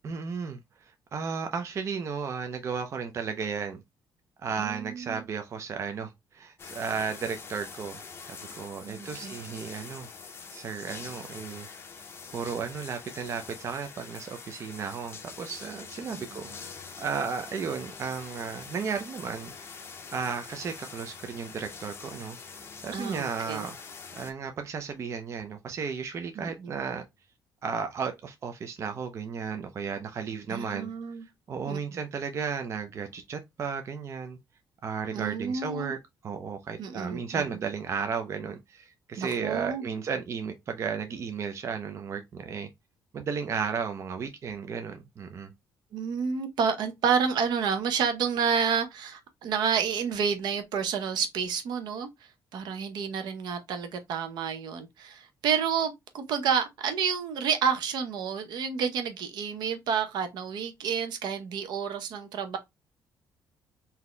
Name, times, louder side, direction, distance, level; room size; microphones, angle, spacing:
voice 1, 0.0-3.8 4.4-8.0 8.3-10.1 10.5-11.7 12.3-19.5 20.1-23.8 24.2-27.0 27.6-30.9 31.5-34.4 34.8-36.0 36.2-42.7 43.1-45.5, right 6 dB, 40° right, 0.5 m, -34 dB
voice 2, 4.6-5.2 8.8-9.4 16.1-16.6 22.9-23.7 26.4-26.7 30.5-31.2 31.7-31.8 35.1-35.9 36.8-37.4 39.2-39.8 45.9-52.1 52.5-62.6, right 6 dB, 75° right, 0.9 m, -30 dB
sound 1, 6.6-24.3, left 5 dB, 35° left, 0.7 m, -44 dB
4.0 x 2.8 x 3.2 m
cardioid pair, 135°, 7 cm